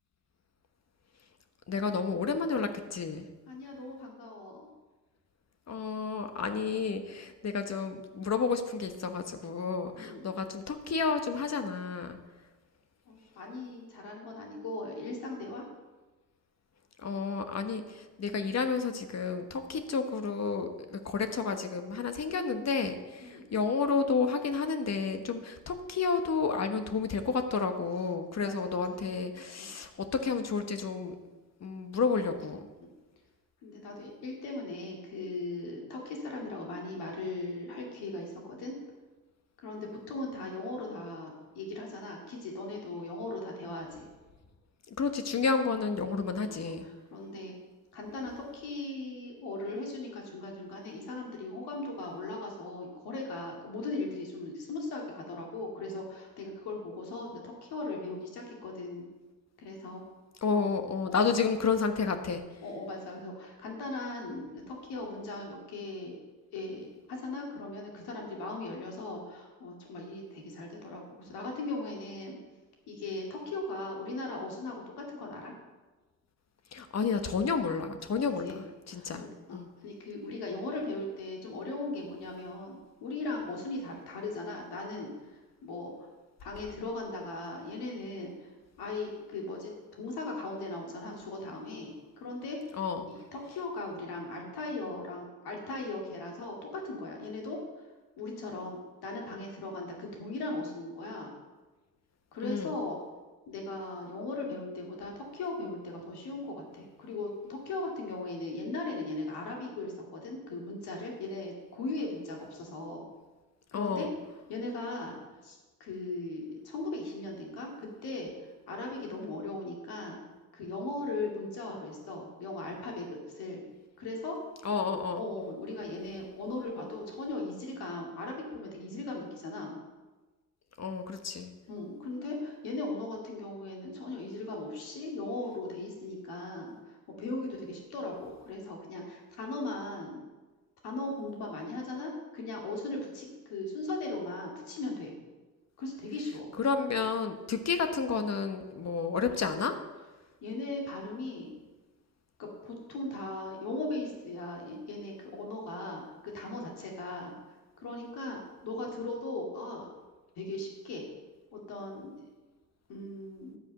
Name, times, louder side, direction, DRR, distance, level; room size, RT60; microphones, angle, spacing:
voice 1, 1.7-3.3 5.7-12.2 17.0-31.1 31.6-32.6 45.0-46.8 60.4-62.4 76.7-79.2 79.5-79.7 92.8-93.1 102.4-102.7 113.7-114.1 124.6-125.2 130.8-131.5 146.6-149.8, left 5 dB, 40° left, 8 dB, 1.3 m, -31 dB
voice 2, 3.5-4.7 10.0-10.3 13.1-15.7 23.2-23.4 28.4-29.0 29.6-29.7 33.6-38.8 39.6-44.0 46.4-47.5 47.9-59.1 59.6-60.0 60.5-60.7 61.0-61.3 62.6-66.2 66.5-72.4 72.9-75.5 78.4-78.6 78.9-85.9 86.4-88.5 88.8-92.6 93.1-97.9 98.2-101.3 102.3-103.0 103.5-113.0 113.7-114.1 114.5-115.2 115.4-118.3 118.7-120.2 120.5-123.6 124.0-124.4 125.1-129.8 131.7-140.2 140.8-145.1 145.8-146.5 147.5-147.6 150.4-151.5 152.4-157.3 157.8-159.9 160.4-161.1 161.5-162.3 162.9-163.6, left 2 dB, 75° left, 0 dB, 2.6 m, -38 dB
11.5 x 4.9 x 7.6 m, 1.2 s
supercardioid pair, 75°, 38 cm